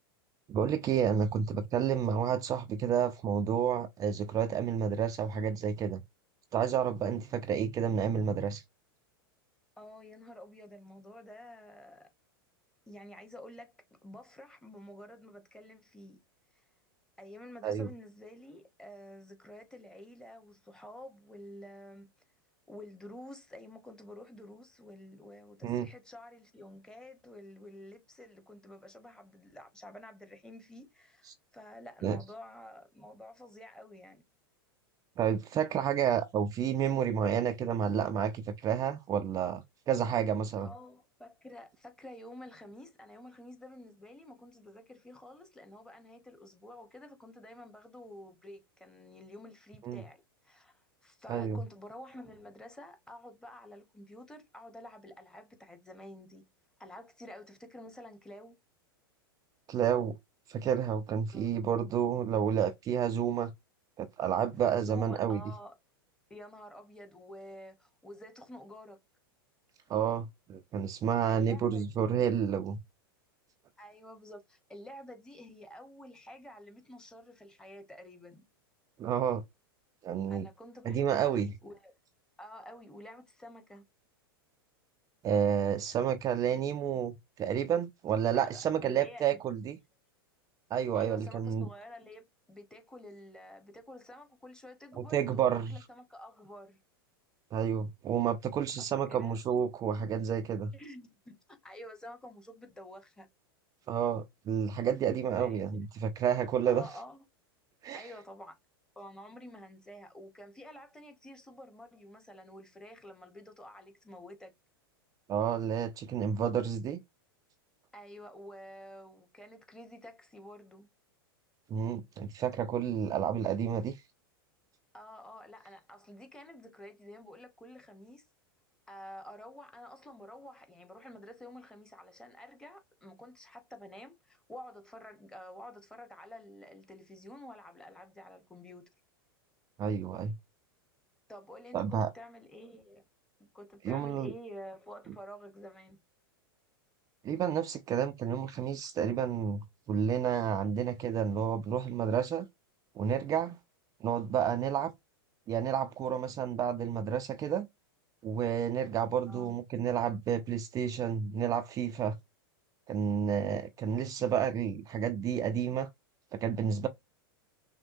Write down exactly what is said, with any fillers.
بقولك ايه، انا كنت بتكلم مع واحد صاحبي كده في موضوع آه، ذكريات ايام المدرسه وحاجات زي كده. كنت عايز اعرف بقى انت فاكره ايه كده من ايام المدرسه؟ اه يا نهار ابيض الموضوع ده. يعني عايزه اقول لك بفرح بمجرد ما بتكلم فيه. ايام المدرسه ايوه. بالنسبه لي آه، ذكريات العيله والصحاب وال والدروس، ايام ما كنت بروح دروس وال... و- امم. وتسريحه شعري الفيونكات وال... واللبس اللي كنت ببقى شبه عبد ال- شعبان عبد الرحيم فيه. فلا يس. الموضوع موضوع فظيع قوي يعني. طيب فاكره حاجه او في ميموري معينه كده معلقه معاكي فاكراها ولا كذا حاجه مثلا؟ اه فاكرة فاكرة يوم الخميس. انا يوم الخميس ده بالنسبة لي ما كنتش بذاكر فيه خالص، لان هو بقى نهاية الاسبوع وكده، فكنت دايما باخده بريك، كان اليوم الفري امم. بتاعي. ايوه. فكنت بروح من المدرسة اقعد بقى على الكمبيوتر، اقعد العب الالعاب بتاعت زمان دي. العاب كتير قوي، تفتكر مثلا كلاو؟ تلاقوا فاكرها، وكان في اه برضو لو لعبتيها زوما. كانت العاب بقى زمان زوما، قوي دي. اه يا نهار ابيض و... وازاي تخنق جارك. اه، كان اسمها اللعبة نيبورز فور دي، هيل. ايوه بالظبط، اللعبة دي هي اول حاجة علمتنا الشر في الحياة تقريبا. اه، انا يعني كنت قديمه بحبها قوي. قوي و... اه قوي، ولعبة السمكة. آه السمكة اللي هي نيمو تقريبا، ولا لا ايوه السمكة اللي اللي هي هي، بتاكل دي؟ ايوه ايوه ايوه اللي السمكة كان الصغيرة اللي هي بتاكل ال... بتاكل السمك، وكل شوية تكبر وتقوم بتكبر. واكلة سمكة اكبر. ايوه، وما بتاكلش السمكة فاكرها. بمشوك وحاجات زي كده. ايوه سمكة مشوك بتدوخها. اه، الحاجات دي قديمة قوي، يعني انت فاكراها كل ده؟ اه اه ايوه طبعا. انا عمري ما هنساها. وكان في العاب تانية كتير، سوبر ماريو مثلا، والفراخ لما البيضة تقع عليك تموتك. اه، اللي هي تشيكن انفادرز دي. ايوه و... وكانت كريزي تاكسي برضو. مم. انت فاكرة كل الالعاب القديمة دي؟ اه اه لا انا اصل دي كانت ذكرياتي، زي ما بقول لك كل خميس آه، اروح. انا اصلا بروح يعني بروح المدرسه يوم الخميس علشان ارجع، ما كنتش حتى بنام، واقعد اتفرج آه، واقعد اتفرج على ال- التلفزيون والعب الالعاب دي على الكمبيوتر. ايوه ايوه. طب قولي انت كنت طب بتعمل ايه؟ كنت يوم بتعمل ال... ايه في وقت فراغك زمان؟ تقريبا نفس الكلام، كان يوم الخميس تقريبا. كلنا عندنا كده اللي هو بنروح المدرسة ونرجع، نقعد بقى نلعب. يعني نلعب كورة مثلا بعد المدرسة كده، ونرجع برضو اه ممكن نلعب بلاي ستيشن، نلعب فيفا. كان كان لسه بقى الحاجات دي قديمة، فكانت بالنسبة لي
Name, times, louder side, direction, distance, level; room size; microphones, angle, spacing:
voice 1, 0.5-6.0 6.5-8.6 17.6-17.9 25.6-25.9 32.0-32.2 35.2-40.7 49.8-50.0 51.3-51.6 59.7-60.2 60.5-63.5 64.0-65.4 69.9-72.8 79.0-79.4 80.0-80.5 80.8-81.5 85.2-89.8 90.7-91.7 95.0-95.8 97.5-100.7 103.9-106.9 107.8-108.1 115.3-117.0 121.7-124.0 139.8-140.3 141.7-142.1 143.8-144.3 147.2-152.5 153.0-153.6 154.0-154.9 155.5-157.7 158.2-162.2 162.9-165.9 166.3-166.9, right 8 dB, 30° right, 0.5 m, -30 dB
voice 2, 9.8-12.1 12.9-16.2 17.2-22.1 22.7-34.2 40.6-56.4 56.8-58.6 61.3-61.5 64.8-65.7 66.3-69.0 71.3-71.9 73.8-78.5 80.3-81.9 82.4-83.8 88.3-89.4 90.9-96.8 98.8-99.4 100.7-103.3 105.4-105.6 106.7-107.2 107.9-108.6 109.0-114.5 117.9-120.9 124.9-128.2 128.9-138.9 141.3-143.0 143.4-146.0 159.3-159.6, left 1 dB, 5° left, 1.1 m, -50 dB
6.1 x 2.2 x 2.6 m
hypercardioid pair, 110°, 12 cm